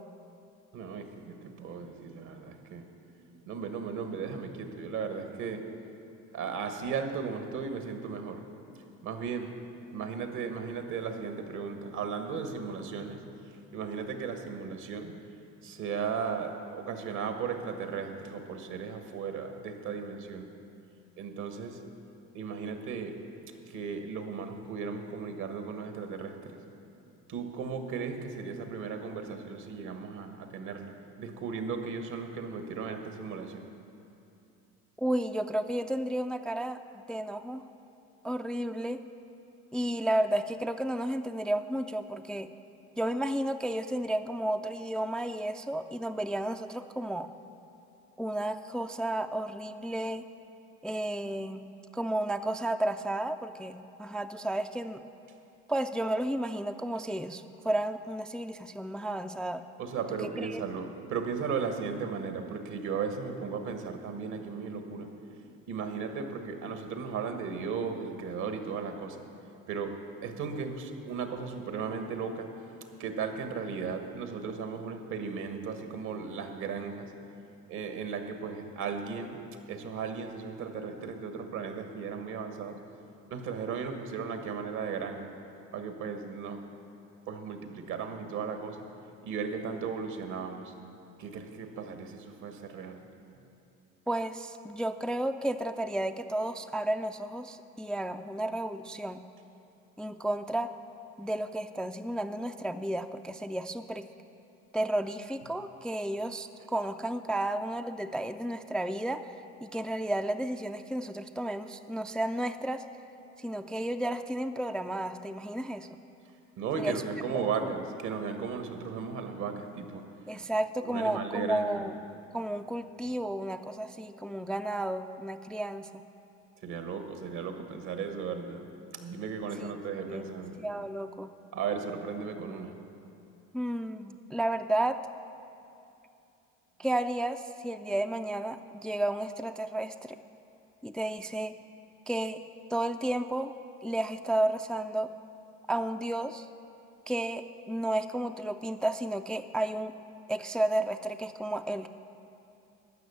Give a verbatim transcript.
No, es que, ¿qué te puedo decir? La verdad es que... No, hombre, no, hombre, no, hombre, déjame quieto. Yo la verdad es que a- así alto como estoy me siento mejor. Más bien, imagínate, imagínate la siguiente pregunta. Hablando de simulaciones, imagínate que la simulación sea ocasionada por extraterrestres o por seres afuera de esta dimensión. Entonces, imagínate que los humanos pudiéramos comunicarnos con los extraterrestres. ¿Tú cómo crees que sería esa primera conversación si llegamos a, a tenerla, descubriendo que ellos son los que nos metieron en esta simulación? Uy, yo creo que yo tendría una cara de enojo horrible y la verdad es que creo que no nos entenderíamos mucho porque yo me imagino que ellos tendrían como otro idioma y eso y nos verían a nosotros como una cosa horrible, eh, como una cosa atrasada porque, ajá, tú sabes que, pues yo me los imagino como si ellos fueran una civilización más avanzada. O sea, ¿Tú qué pero crees? piénsalo, pero piénsalo de la siguiente manera, porque yo a veces me pongo a pensar también aquí en mi locura. Imagínate, porque a nosotros nos hablan de Dios, el Creador y toda la cosa, pero esto aunque es una cosa supremamente loca, ¿qué tal que en realidad nosotros somos un experimento, así como las granjas, eh, en la que pues alguien, esos aliens, esos extraterrestres de otros planetas que ya eran muy avanzados, nos trajeron y nos pusieron aquí a manera de granja, para que pues nos pues multiplicáramos y toda la cosa y ver qué tanto evolucionábamos. ¿Qué crees que pasaría si eso fuese real? Pues yo creo que trataría de que todos abran los ojos y hagamos una revolución en contra de los que están simulando nuestras vidas, porque sería súper terrorífico que ellos conozcan cada uno de los detalles de nuestra vida y que en realidad las decisiones que nosotros tomemos no sean nuestras, sino que ellos ya las tienen programadas. ¿Te imaginas eso? No, y que Sería nos vean súper como loco. vacas, que nos vean como nosotros vemos a las vacas, tipo Exacto, un como, animal de granja. como, como un cultivo, una cosa así, como un ganado, una crianza. Sería loco, sería loco pensar eso, ¿verdad? Dime que con eso no Sí, te dejé sería pensando. demasiado loco. A ver, sorpréndeme con una. Hmm, la verdad, ¿qué harías si el día de mañana llega un extraterrestre y te dice que todo el tiempo le has estado rezando a un Dios que no es como tú lo pintas, sino que hay un extraterrestre que es como él?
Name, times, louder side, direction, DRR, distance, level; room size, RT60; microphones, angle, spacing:
voice 1, 0.7-2.8 3.3-5.9 6.3-8.4 8.7-9.5 9.9-15.1 15.6-20.5 21.2-21.8 22.3-23.2 23.7-26.7 27.3-33.7 59.8-65.1 65.4-69.2 69.7-72.5 73.0-77.1 77.7-82.8 83.3-85.3 85.7-86.6 87.3-88.8 89.2-90.7 91.2-93.0 116.6-120.3 120.8-121.9 126.6-128.6 128.9-130.6 131.5-132.7, right 5 dB, 70° right, 6 dB, 1.3 m, -36 dB
voice 2, 35.0-36.8 37.1-37.6 38.2-39.0 39.7-42.5 43.0-47.3 48.2-50.2 50.8-55.0 55.7-59.6 60.4-60.6 94.1-99.2 100.0-100.7 101.2-104.1 104.7-109.4 109.6-112.8 113.4-115.9 116.8-117.0 117.3-117.7 120.3-122.0 122.3-126.0 129.6-129.7 130.1-131.3 133.5-135.0 136.8-140.2 140.8-141.6 142.1-142.4 142.7-143.5 143.8-145.1 145.7-146.5 147.1-149.9 150.3-151.9, right 1 dB, 5° left, 8 dB, 0.3 m, -32 dB
12.5 x 6.2 x 8.2 m, 2.7 s
supercardioid pair, 75°, 32 cm